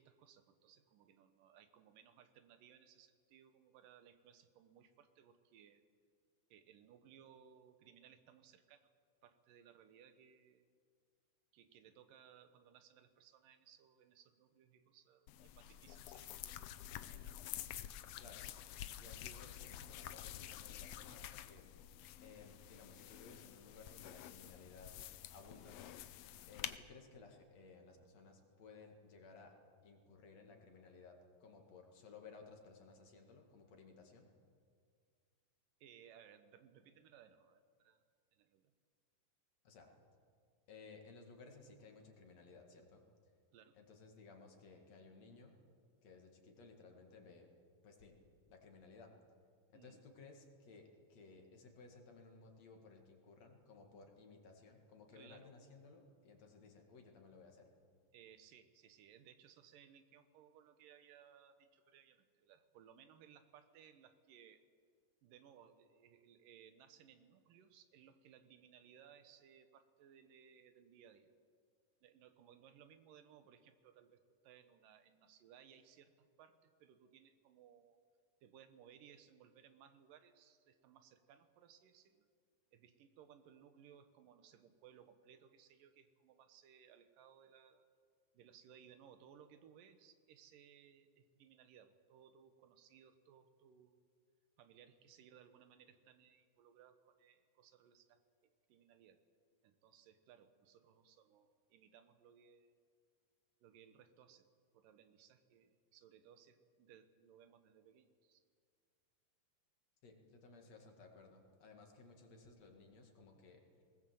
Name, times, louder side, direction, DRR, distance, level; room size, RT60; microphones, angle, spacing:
voice 1, 0.0-5.8 6.5-8.9 9.2-10.7 11.5-16.6 35.8-38.0 38.3-38.7 43.5-43.8 49.7-50.0 55.1-55.5 58.1-64.6 65.2-71.3 72.0-78.0 78.4-82.3 82.7-87.9 88.3-94.1 94.6-99.2 99.6-102.7 103.6-104.5 104.7-108.4, right 8 dB, 90° right, 10 dB, 2.8 m, -63 dB
sound 1, 15.3-26.8, left 12 dB, 80° left, 1.5 m, -49 dB
voice 2, 18.2-21.7 22.2-24.9 25.3-25.8 26.5-29.6 29.8-34.3 39.6-39.9 40.7-43.0 43.7-45.6 46.0-47.5 47.8-48.2 48.5-49.1 49.7-57.7 110.0-113.6, left 4 dB, 55° left, 3 dB, 3.2 m, -59 dB
20.0 x 19.5 x 7.8 m, 2.1 s
omnidirectional pair, 3.7 m